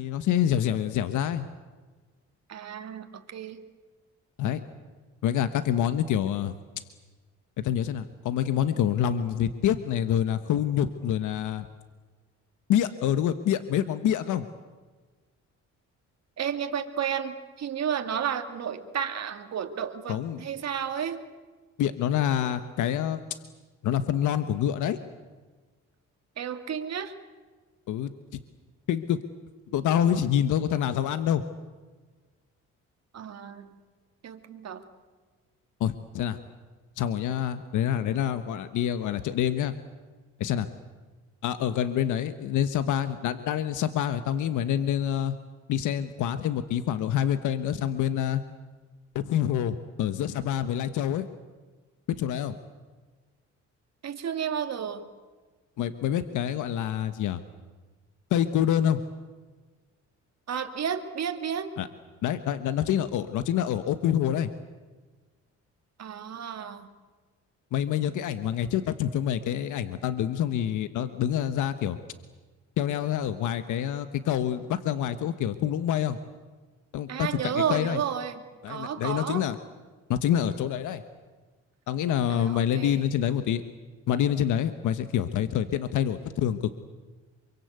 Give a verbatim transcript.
nó sẽ dẻo dẻo dẻo dai. À, ok. Đấy. Với cả các cái món như kiểu để ta nhớ xem nào, có mấy cái món như kiểu lòng vịt tiết này, rồi là khâu nhục, rồi là bịa. Ờ đúng rồi, bịa, mấy món bịa không? Em nghe quen quen, hình như là nó là nội tạng của động vật không, hay sao ấy. Bịa nó là cái nó là phân lon của ngựa đấy. Eo kinh á. Ừ, kinh cực. Tụi tao mới chỉ nhìn thôi, có thằng nào dám ăn đâu. Ờ, eo kinh tộc. Ôi, xem nào. Xong rồi nhá, đấy là đấy là gọi là đi gọi là chợ đêm nhá. Để xem nào. À, ở gần bên đấy lên Sapa, đã đã lên Sapa rồi, tao nghĩ mày nên nên uh, đi xe quá thêm một tí, khoảng độ hai mươi cây nữa sang bên uh, Quy Hồ ở giữa Sapa với Lai Châu ấy. Biết chỗ đấy không? Anh chưa nghe bao giờ. Mày mày biết cái gọi là gì à? Cây cô đơn không? À, biết biết biết. À, đấy đấy nó chính là ở nó chính là ở Ô Quy Hồ đây. Mày mày nhớ cái ảnh mà ngày trước tao chụp cho mày, cái ảnh mà tao đứng xong thì nó đứng ra, ra kiểu treo leo ra ở ngoài cái cái cầu bắc ra ngoài chỗ kiểu thung lũng mây không? Tao, à, tao chụp cạnh cái cây đây. Đấy, có, đấy có. nó chính là nó chính là ở chỗ đấy đây. Tao nghĩ là à, mày okay. lên đi lên trên đấy một tí, mà đi lên trên đấy mày sẽ kiểu thấy thời tiết nó thay đổi thất thường cực.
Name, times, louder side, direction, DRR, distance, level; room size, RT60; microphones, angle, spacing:
voice 1, 0.0-1.5 4.4-4.6 5.2-6.5 7.6-11.7 12.7-14.5 20.1-20.4 21.8-23.2 23.8-25.0 27.9-28.4 28.9-29.2 29.7-31.4 35.8-36.4 37.0-39.7 40.4-40.7 41.4-45.3 45.7-48.4 49.1-51.3 52.2-52.6 55.8-57.4 58.3-59.0 61.8-61.9 62.2-64.5 67.7-72.0 72.8-76.2 76.9-78.0 78.6-79.6 80.1-81.0 81.9-83.6 84.1-86.7, left 10 dB, 80° left, 11 dB, 1.3 m, -27 dB
voice 2, 2.5-3.6 16.4-21.2 26.4-27.1 33.1-33.7 34.2-34.8 54.0-55.1 60.5-61.7 66.0-66.9 77.1-78.4 78.7-79.4 82.3-83.0, right 8 dB, 60° right, 6 dB, 2.6 m, -32 dB
26.5 x 24.0 x 8.2 m, 1.3 s
cardioid pair, 90°, 30 cm